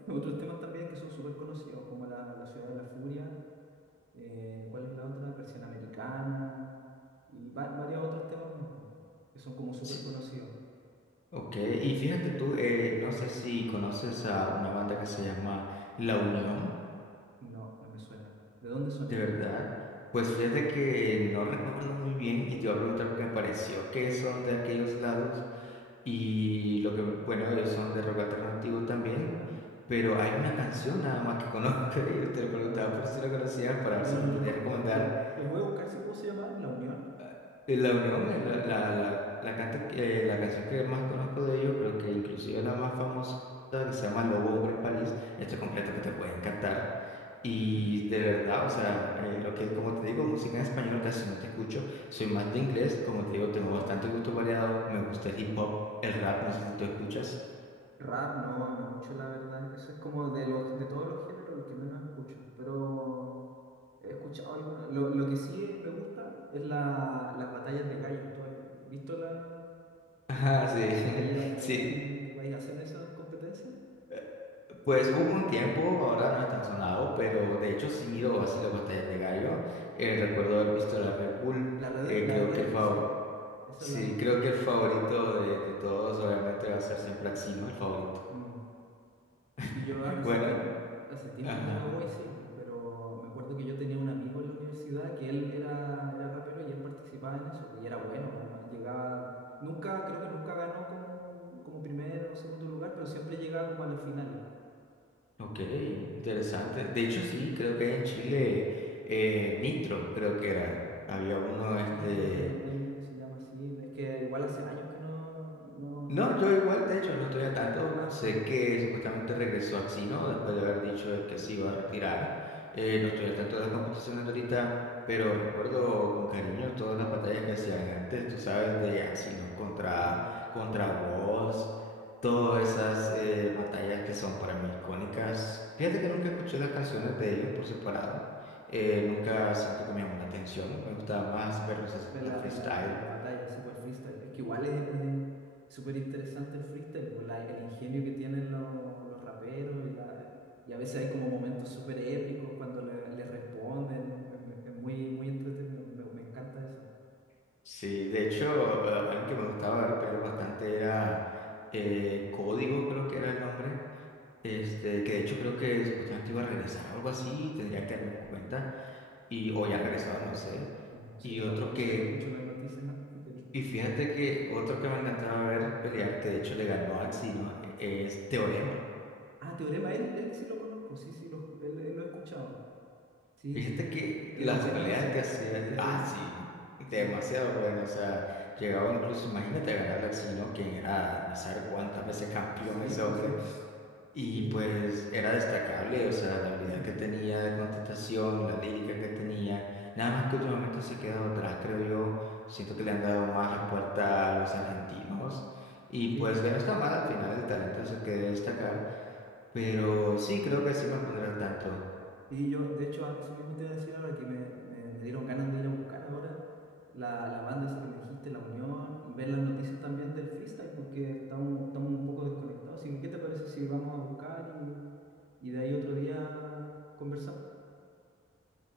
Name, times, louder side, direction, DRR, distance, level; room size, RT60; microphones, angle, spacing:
voice 1, 0.1-3.3 4.1-6.7 7.3-8.9 9.3-10.5 17.4-18.3 18.6-19.3 29.2-29.6 32.6-33.0 33.9-35.1 35.4-37.0 38.4-38.9 45.7-46.1 47.5-47.9 53.8-54.0 58.0-63.4 64.0-69.7 71.1-73.8 81.8-83.0 83.7-84.4 88.3-88.6 89.7-90.6 90.9-99.3 99.6-104.4 111.9-116.3 118.0-118.4 129.9-130.3 142.1-145.3 145.7-150.3 150.7-156.7 170.9-173.5 179.4-182.6 183.4-183.9 184.4-186.1 187.0-187.1 192.8-193.4 194.3-194.6 196.7-196.9 206.1-206.3 212.3-216.4 216.9-224.8 225.4-227.3, right 1 dB, 55° right, 1 dB, 0.4 m, -38 dB
voice 2, 11.3-16.7 19.1-19.7 20.1-25.8 26.1-29.3 29.9-35.1 37.2-37.3 37.7-43.4 43.7-55.7 56.0-57.3 70.3-71.3 71.7-71.8 74.1-74.2 74.9-81.7 82.1-83.0 83.8-88.1 89.6-89.7 90.1-90.6 91.4-92.0 105.4-112.5 116.1-124.7 125.1-131.7 132.2-138.2 138.7-142.1 142.6-143.0 157.7-161.2 161.7-163.8 164.4-168.9 169.3-170.7 171.2-172.0 173.5-178.8 183.5-186.5 186.8-193.3 194.1-202.1 202.5-209.0 209.5-211.8, left 1 dB, 35° left, 0 dB, 0.4 m, -32 dB
4.5 x 2.1 x 3.7 m, 2.4 s
head